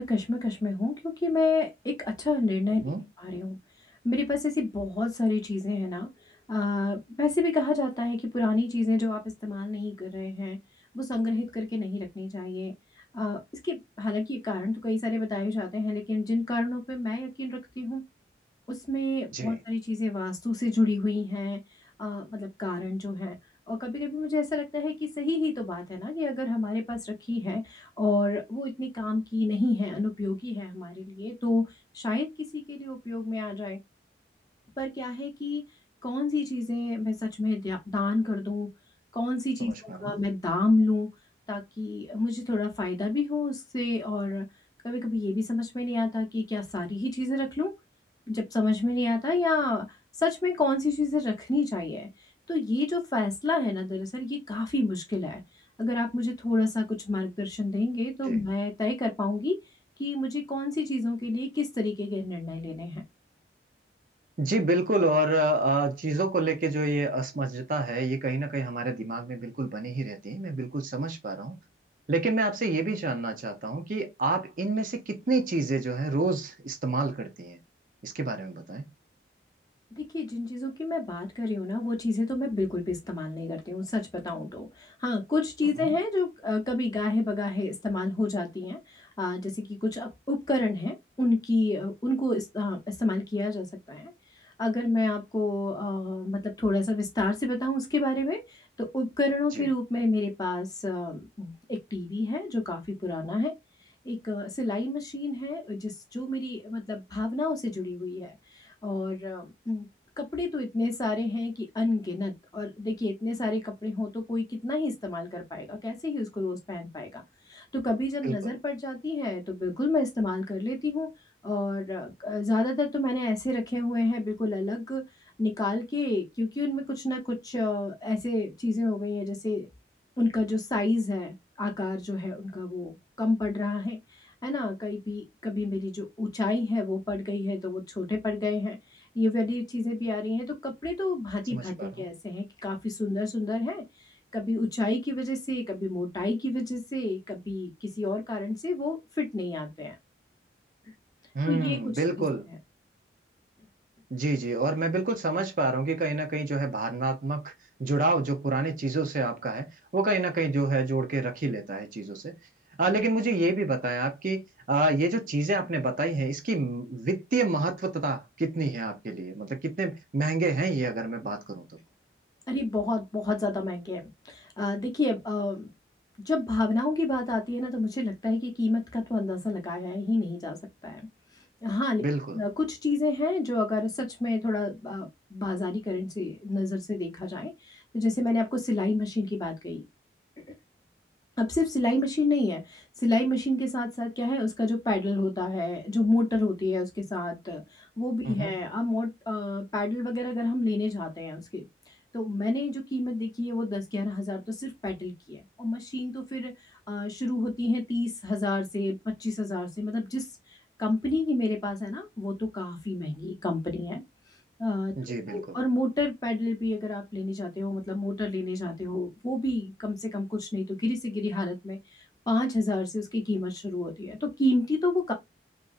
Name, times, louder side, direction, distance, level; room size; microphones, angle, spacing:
voice 1, 0.0-2.8 3.2-3.6 4.0-6.1 6.5-10.6 10.9-12.7 13.1-18.0 18.7-21.6 22.0-23.4 23.7-31.6 31.9-32.3 32.5-33.8 34.8-35.6 36.0-38.7 39.1-41.1 41.5-44.4 44.8-47.7 48.3-49.9 50.2-52.1 52.5-55.4 55.8-59.6 60.0-63.0 80.0-94.1 94.6-103.5 104.0-109.9 110.2-117.2 117.5-121.1 121.4-125.0 125.4-129.7 130.2-132.9 133.2-134.0 134.4-138.8 139.1-143.8 144.3-150.0 151.5-151.9 152.5-152.6 172.5-175.7 176.3-180.6 180.8-181.0 181.6-182.0 182.3-189.8 191.4-201.6 202.1-206.5 206.9-210.2 210.8-214.0 214.6-214.9 215.3-225.1, left 2 dB, 20° left, 0.6 m, -29 dB
voice 2, 39.6-40.1 58.2-58.4 64.4-71.5 72.1-77.6 78.0-78.8 85.8-86.0 99.6-99.7 118.2-118.5 141.5-142.1 151.3-152.5 154.1-157.5 157.8-159.7 159.9-162.3 162.8-171.6 182.0-182.4 198.2-198.5 215.0-215.6, right 2 dB, 50° right, 0.5 m, -28 dB
2.9 x 2.5 x 2.3 m
head